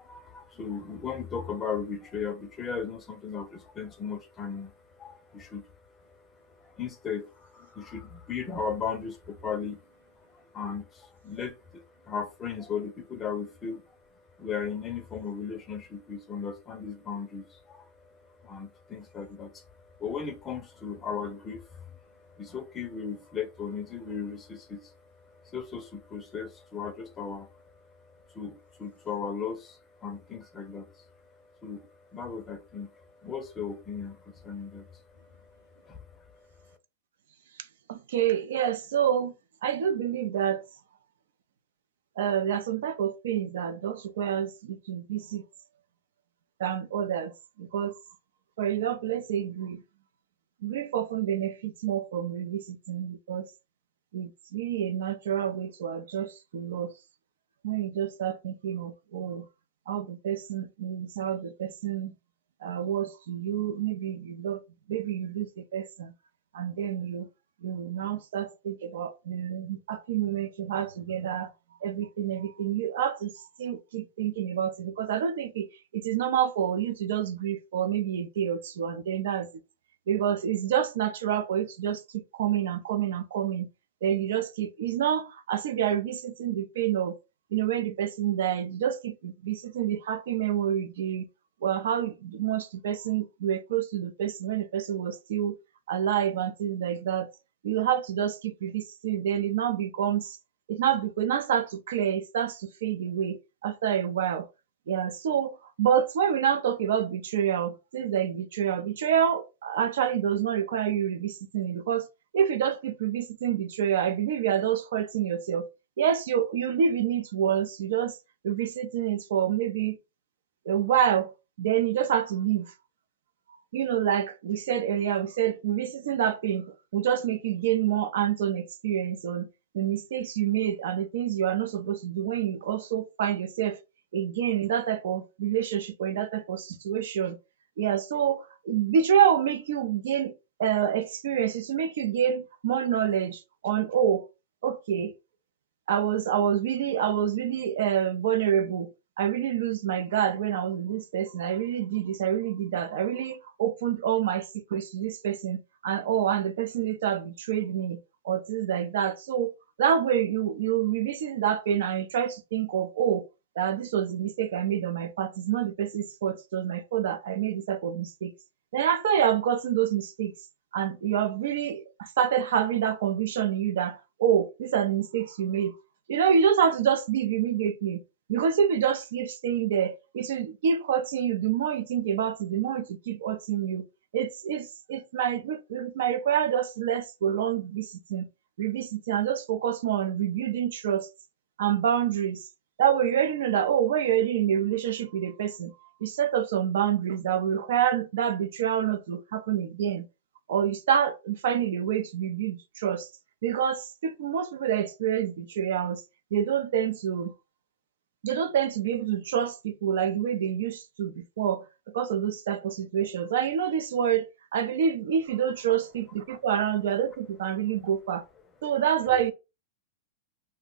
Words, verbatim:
So when we talk about betrayal, betrayal is not something that we should spend too much time on. We should instead we should build our boundaries properly and let our friends or the people that we feel we are in any form of relationship with understand these boundaries and things like that. But when it comes to our grief, it's okay we reflect on it, if we resist it. It helps us to process, to adjust our to to, to our loss and things like that. So that's what I think. What's your opinion concerning that? Okay, yes. So I do believe that uh, there are some type of pains that just requires you to visit than others because, for example, let's say grief. Grief often benefits more from revisiting because it's really a natural way to adjust to loss. When you just start thinking of, oh, how the person is, how the person uh, was to you, maybe you love, maybe you lose the person, and then you you now start to think about the happy moment you had together, everything, everything. You have to still keep thinking about it because I don't think it, it is normal for you to just grieve for maybe a day or two and then that's it because it's just natural for it to just keep coming and coming and coming. Then you just keep. It's not as if you are revisiting the pain of you know when the person died. You just keep revisiting the happy memory, the well how much the person you were close to the person when the person was still alive and things like that. You have to just keep revisiting. Then it now becomes it now be, it now start to clear. It starts to fade away after a while. Yeah. So, but when we now talk about betrayal, things like betrayal, betrayal actually does not require you revisiting it because if you just keep revisiting betrayal, I believe you are just hurting yourself. Yes, you you live in it once, you just revisiting it for maybe a while, then you just have to leave. You know, like we said earlier, we said revisiting that pain will just make you gain more hands-on experience on the mistakes you made and the things you are not supposed to do when you also find yourself again in that type of relationship or in that type of situation. Yeah, so betrayal will make you gain uh, experience. It will make you gain more knowledge on, oh, okay, I was I was really I was really uh, vulnerable. I really lose my guard when I was with this person. I really did this. I really did that. I really opened all my secrets to this person, and oh, and the person later betrayed me or things like that. So that way, you you revisit that pain and you try to think of, oh, that this was the mistake I made on my part. It's not the person's fault. It was my fault that I made this type of mistakes. Then after you have gotten those mistakes and you have really started having that conviction in you that, oh, these are the mistakes you made, you know, you just have to just leave immediately. Because if you just keep staying there, it will keep hurting you. The more you think about it, the more it will keep hurting you. It's it's it might it might require just less prolonged visiting, revisiting, and just focus more on rebuilding trust and boundaries. That way, you already know that, oh, when you're already in a relationship with a person, you set up some boundaries that will require that betrayal not to happen again, or you start finding a way to rebuild trust. Because people, most people that experience betrayals, they don't tend to they don't tend to be able to trust people like the way they used to before because of those type of situations. And you know this word, I believe if you don't trust people, the people around you, I don't think you can really go far. So that's why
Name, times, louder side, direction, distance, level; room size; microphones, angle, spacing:
voice 1, 0.0-36.8 219.1-219.2, left 6 dB, 15° left, 0.5 m, -37 dB
voice 2, 37.9-39.3 39.6-40.6 42.2-45.4 46.6-47.3 47.6-47.9 48.6-49.8 50.6-53.5 54.1-56.9 57.6-59.5 59.9-62.1 62.6-64.6 64.9-66.1 66.5-67.3 67.6-71.5 71.8-75.7 75.9-79.5 80.1-83.7 84.0-87.2 87.5-91.3 91.6-95.6 95.9-97.3 97.6-100.4 100.7-104.5 104.9-112.1 112.3-115.7 116.0-118.2 118.4-120.0 120.7-121.3 121.6-122.7 123.7-129.5 129.7-133.8 134.1-137.4 137.8-140.3 140.6-144.2 144.6-145.1 145.9-148.9 149.2-158.0 158.2-163.3 163.6-168.3 168.7-170.3 170.7-175.7 176.1-178.0 178.3-183.9 184.1-188.3 188.6-191.1 191.6-192.5 192.8-195.7 196.0-200.1 200.5-203.1 203.4-206.0 206.3-207.3 208.2-211.6 211.9-218.2 218.6-219.3, right 9 dB, 80° right, 0.5 m, -27 dB
2.6 x 2.1 x 3.7 m
supercardioid pair, 160°, 0 cm